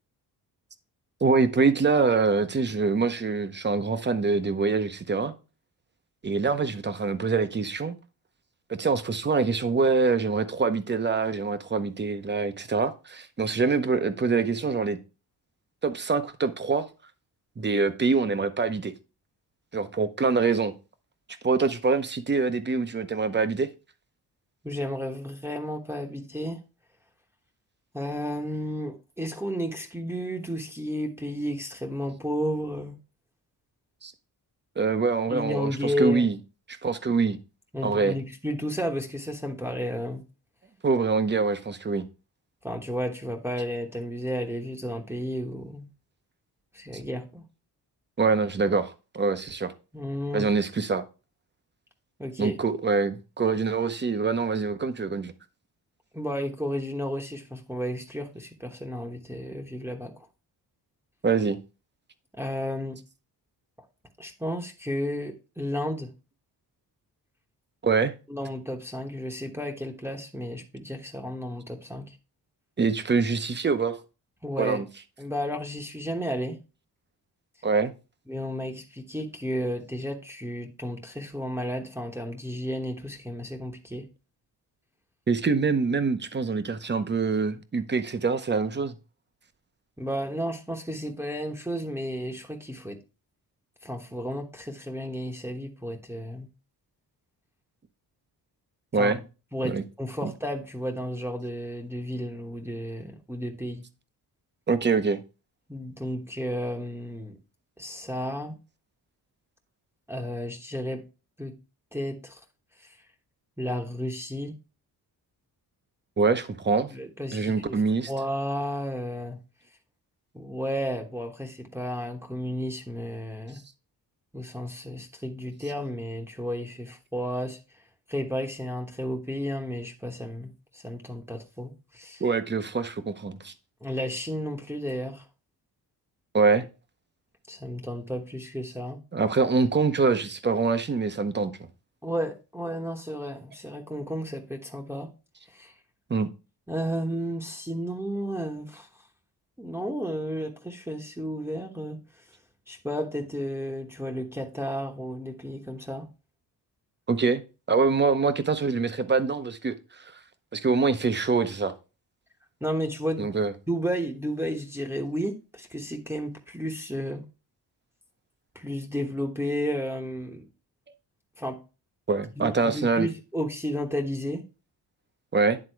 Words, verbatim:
Bon, Hippolyte, là, euh, tu sais, je, moi, je, je suis un grand fan de- des voyages, et cetera. Et là, en fait, je vais en train de me poser la question. Bah, tu sais, on se pose souvent la question, ouais, j'aimerais trop habiter là, j'aimerais trop habiter là, et cetera. Mais on s'est jamais po- posé la question, genre les top cinq ou top trois des euh, pays où on n'aimerait pas habiter. Genre pour plein de raisons. Tu pourrais, toi, tu pourrais me citer euh, des pays où tu n'aimerais pas habiter? Où j'aimerais vraiment pas habiter. Euh, est-ce qu'on exclut tout ce qui est pays extrêmement pauvres, Euh, ouais, en vrai, pays en- en je pense que guerre? oui. Je pense que oui. En On, on vrai. exclut tout ça parce que ça, ça me paraît. euh, Pauvre et en guerre, ouais, je pense que oui. Enfin, tu vois, tu vas pas aller t'amuser à aller vivre dans un pays où c'est la guerre, quoi. Ouais, non, je suis d'accord. Ouais, ouais, c'est sûr. Vas-y, on Hmm, exclut ça. Donc, ok. Co- ouais, Corée du Nord aussi. Ouais, non, vas-y, comme tu veux, comme tu veux. Bon, et Corée du Nord aussi, je pense qu'on va exclure parce que personne n'a envie de vivre là-bas, quoi. Vas-y. Euh, je pense que l'Inde, Ouais. dans mon top cinq, je sais pas à quelle place, mais je peux te dire que ça rentre dans mon top cinq. Et tu peux justifier ou pas? Voilà. Ouais, bah alors j'y suis jamais allé, Ouais. mais on m'a expliqué que euh, déjà tu tombes très souvent malade, enfin en termes d'hygiène et tout, c'est quand même assez compliqué. Est-ce que même, même, tu penses, dans les quartiers un peu huppés, et cetera, c'est la même chose? Bah non, je pense que c'est pas la même chose, mais je crois qu'il faut être, enfin faut vraiment très très bien gagner sa vie pour être, euh, enfin Ouais. pour être Ouais. confortable, tu vois, dans ce genre de, de ville ou de, ou de pays. Ok, ok. Donc euh, ça, euh, je dirais peut-être la Russie. Ouais, je comprends. Euh, Parce qu'il Régime fait communiste. froid. euh, ouais, bon après c'est pas un communisme euh, au sens euh, strict du terme, mais tu vois, il fait froid. c'est- Après, il paraît que c'est un très beau pays, hein, mais je sais pas, ça me, ça me tente pas trop. Ouais, avec le froid, je peux comprendre. La Chine non plus d'ailleurs, Ouais. ça me tente pas plus que ça. Après, Hong Kong, tu vois, je sais pas vraiment la Chine, mais ça me tente, tu vois. Ouais, ouais, non, c'est vrai. C'est vrai qu'Hong Kong, ça peut être sympa. Hmm. Euh, sinon, euh, pff, non, euh, après, je suis assez ouvert. euh, Je sais pas, peut-être, euh, tu vois, le Qatar ou des pays comme ça. Ok. Ah ouais, moi, moi, Qatar, tu vois, je le mettrais pas dedans parce que, parce qu'au moins, il fait chaud et tout ça. Non, mais tu vois, Donc, euh, Dubaï, Dubaï, je dirais oui, parce que c'est quand même plus, euh, plus développé, euh, enfin, ouais. un peu International. plus occidentalisé. Ouais.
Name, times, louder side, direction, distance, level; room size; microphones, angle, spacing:
voice 1, 1.2-5.3 6.2-8.0 8.7-15.0 15.8-16.9 17.6-18.9 19.7-20.7 21.4-23.7 34.0-34.1 34.8-36.4 36.8-37.4 37.8-38.1 40.8-42.0 48.2-49.7 50.3-51.0 52.4-55.3 61.2-61.6 67.8-68.1 72.8-74.0 74.6-74.9 77.6-77.9 85.3-88.9 98.9-99.2 99.6-99.8 104.7-105.2 116.2-116.9 117.3-118.1 132.2-133.5 136.3-136.7 139.1-141.5 146.1-146.3 157.1-157.4 157.7-160.2 160.5-161.7 163.2-163.5 172.1-173.1 175.3-175.6, right 4 dB, 25° right, 0.8 m, -24 dB
voice 2, 24.6-26.6 27.9-33.0 35.3-36.3 37.7-40.2 42.6-45.9 46.7-47.5 49.9-50.5 52.2-52.6 56.1-60.1 62.3-63.0 64.2-66.1 68.3-72.2 74.4-74.8 75.2-76.6 78.3-84.0 90.0-93.0 93.8-96.5 98.9-99.1 99.5-103.8 105.7-107.4 107.8-108.6 110.1-111.0 111.4-111.5 111.9-112.4 112.8-113.0 113.6-114.6 116.9-117.8 118.1-119.4 120.3-123.6 124.3-127.6 128.1-132.2 133.8-135.2 137.5-139.0 142.0-145.1 145.5-145.7 146.7-148.9 149.6-152.3 152.7-156.1 162.6-163.3 163.7-167.2 168.5-170.5 171.4-171.6 172.4-174.4, equal, 5° right, 1.1 m, -32 dB
9.8 x 3.7 x 4.6 m
cardioid pair, 85°, 40 cm